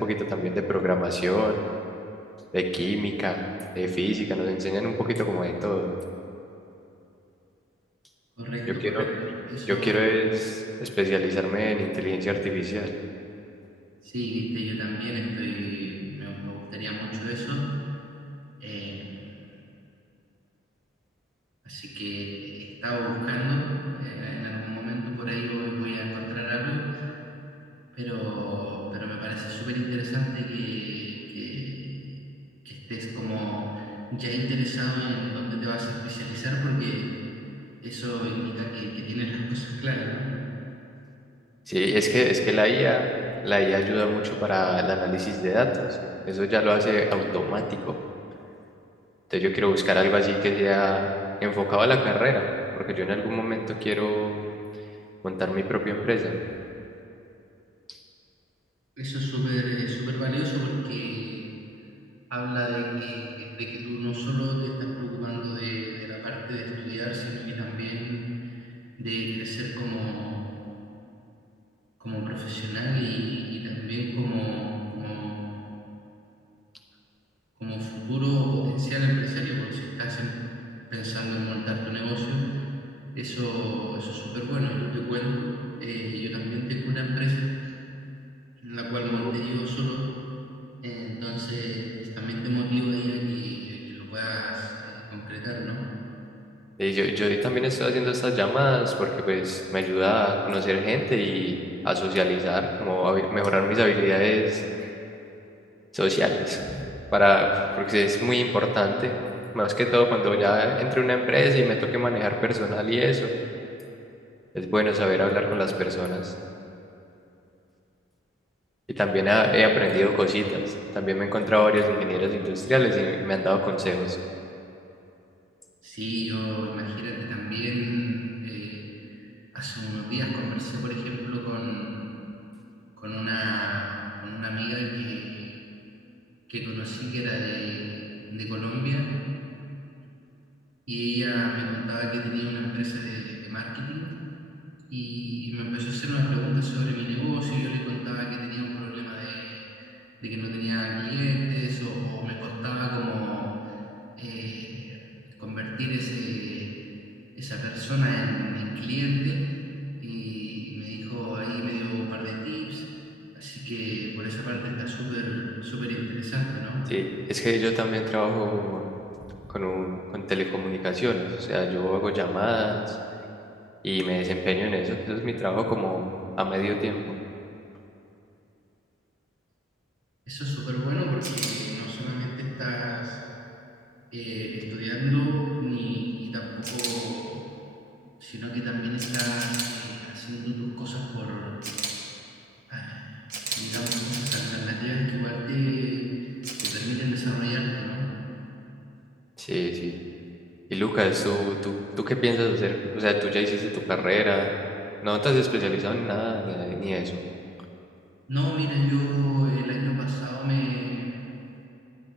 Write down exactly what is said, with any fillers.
un poquito también de programación, de química, de física, nos enseñan un poquito como de todo. Yo Correcto, quiero, correcto. yo quiero Eso, es especializarme en inteligencia artificial. sí, viste, yo también estoy, me, me gustaría mucho eso. eh, Así que estaba buscando, eh, en algún momento por ahí voy, voy a encontrar algo, pero, pero me parece súper interesante que, que, que estés como ya interesado en dónde te vas a especializar, porque eso indica que, que tienes las cosas claras, ¿no? Sí, es que, es que la I A, la I A ayuda mucho para el análisis de datos. Eso ya lo hace automático. Entonces yo quiero buscar algo así que sea enfocado a la carrera, porque yo en algún momento quiero montar mi propia empresa. Eso es súper es súper valioso porque habla de que, de que tú no solo te estás preocupando de, de la parte de estudiar, sino que también de crecer como, como profesional y, y también como, como, como futuro potencial empresario, porque si estás en- pensando en montar tu negocio, eso, eso es súper bueno. Yo te cuento, eh, yo también tengo una empresa la cual monté yo solo. Eh, entonces también te motivo ahí a que, a que lo puedas, eh, concretar, ¿no? Y yo, yo también estoy haciendo estas llamadas porque pues me ayuda a conocer gente y a socializar, como a mejorar mis habilidades sociales, para, porque es muy importante, más que todo cuando ya entre a una empresa y me toque manejar personal y eso, es bueno saber hablar con las personas. Y también ha- he aprendido cositas, también me he encontrado varios ingenieros industriales y me han dado consejos. Sí, yo imagínate también, eh, hace unos días conversé, por ejemplo, con, con una, con una amiga que, que conocí que era de, de Colombia, y ella me contaba que tenía una empresa de, de marketing y, y me empezó a hacer una pregunta sobre mi negocio. Y yo le contaba que tenía un problema de, de que no tenía clientes, o, o me costaba como, eh, convertir ese, esa persona en, en cliente, y me dijo ahí, me dio un par de tips, así que por esa parte está súper súper interesante, ¿no? Sí, es que yo también trabajo con, un- con telecomunicaciones, o sea, yo hago llamadas y me desempeño en eso. Eso es mi trabajo como a medio tiempo. Eso es súper bueno porque no solamente estás, eh, estudiando, ni, ni tampoco, sino que también estás, eh, haciendo tus cosas por, ah, digamos, cosas alternativas que igual te, te permiten desarrollarte, ¿no? Sí, sí. Y Lucas, ¿tú, tú, tú qué piensas hacer? O sea, tú ya hiciste tu carrera, no te has especializado en nada, ni, ni eso. No, mira, yo el año pasado me,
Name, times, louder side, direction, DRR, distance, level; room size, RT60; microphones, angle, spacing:
voice 1, 0.0-1.6 2.5-3.5 3.7-5.9 8.7-9.1 9.7-12.9 41.7-43.1 43.4-45.9 46.3-47.9 49.3-51.1 51.4-52.4 52.8-54.4 55.2-56.3 89.2-89.3 96.8-104.9 105.9-106.8 107.1-109.2 109.5-113.4 114.5-116.3 119.0-124.2 166.9-169.0 169.5-173.0 173.8-177.0 199.4-200.0 200.7-204.5 205.0-207.2, equal, ahead, 0 dB, 0.8 m, -24 dB
voice 2, 8.4-10.0 14.0-17.7 18.6-19.6 21.6-27.2 27.9-32.1 32.6-37.1 37.8-40.4 59.0-61.5 62.3-68.7 69.0-70.5 72.0-75.6 77.6-80.3 80.9-82.7 83.1-87.7 88.6-90.1 90.8-95.9 125.8-128.8 129.2-129.3 129.5-132.1 133.0-135.5 136.5-139.2 140.9-144.1 144.9-153.8 154.2-155.0 155.4-156.7 157.3-159.6 160.0-162.9 163.3-166.9 180.3-183.2 184.1-187.4 188.2-191.5 192.7-193.2 193.6-196.3 196.6-198.1 208.3-211.2, equal, 85° right, -5 dB, 2.5 m, -30 dB
Camera, 181.2-181.5 186.6-186.9 189.0-189.7 191.6-191.9 193.3-194.4 196.4-196.7, right 4 dB, 40° right, 1.2 m, -31 dB
20.5 x 10.0 x 2.6 m, 2.8 s
head